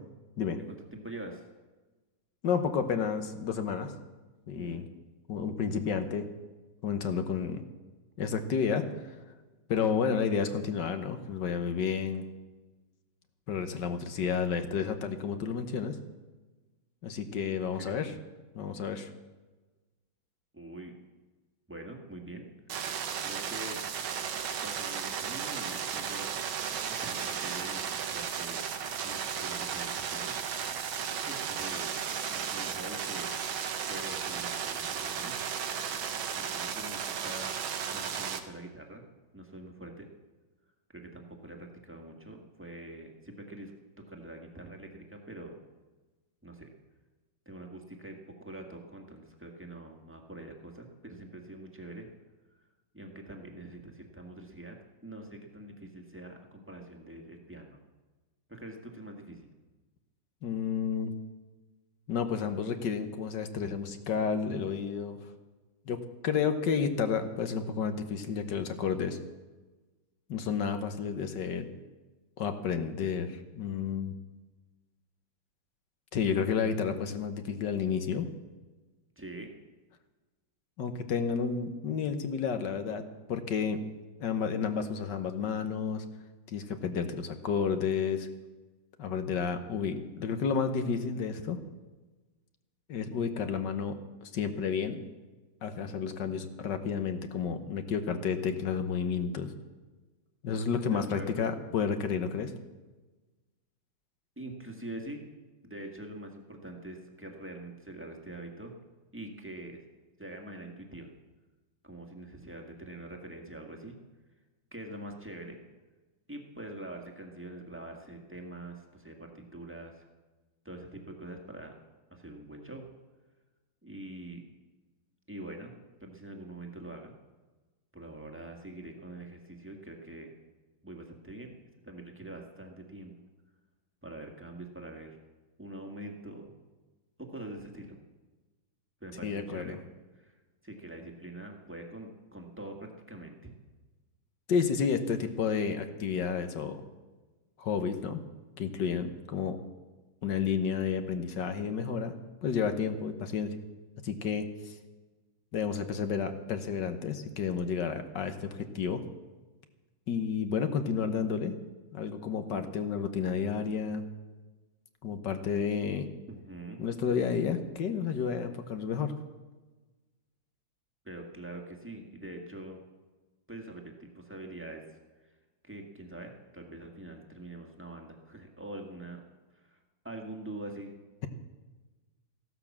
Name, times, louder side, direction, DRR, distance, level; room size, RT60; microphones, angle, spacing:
voice 1, 0.7-1.5 4.5-4.9 17.8-17.9 20.5-21.0 21.7-22.5 23.2-23.8 24.6-26.3 27.0-28.6 29.0-30.4 31.2-32.0 32.3-33.3 33.9-35.4 36.3-37.6 37.9-39.0 39.3-40.1 40.9-45.6 46.4-46.7 47.4-52.1 52.9-54.8 55.0-57.8 58.5-59.5 79.1-79.5 100.9-101.4 104.3-105.3 105.6-108.7 109.1-109.8 110.2-111.1 111.8-114.0 114.7-115.6 116.3-120.1 120.6-121.7 122.1-122.8 123.8-124.4 125.3-125.7 126.0-127.1 127.9-130.3 130.8-131.5 131.8-133.1 134.0-135.2 135.6-136.5 137.2-138.0 139.0-139.8 140.1-140.3 140.6-143.5 166.3-166.8 171.0-172.8 173.5-174.8 175.2-175.4 175.6-179.2 179.5-179.8 180.0-180.9, right 1 dB, 5° right, 2 dB, 1.6 m, -44 dB
voice 2, 2.4-3.9 4.5-4.8 5.3-6.3 6.8-7.6 8.2-8.9 9.7-12.3 13.5-16.0 17.0-18.1 18.6-19.1 60.4-61.1 62.1-65.2 65.9-69.2 70.3-71.7 72.4-74.2 76.1-78.3 80.8-83.8 84.2-86.0 86.5-88.3 89.0-91.6 92.9-95.0 95.6-99.5 100.4-102.5 139.2-139.8 144.5-146.8 147.6-148.2 148.6-149.6 150.2-152.2 152.4-153.5 154.0-154.7 155.5-159.0 160.1-161.6 161.9-164.1 165.0-166.1 166.8-169.1, left 6 dB, 65° left, 8 dB, 1.7 m, -31 dB
sound 1, 22.7-38.4, right 7 dB, 85° right, 1.9 m, -34 dB
15.0 x 12.0 x 7.3 m, 1.2 s
omnidirectional pair, 2.2 m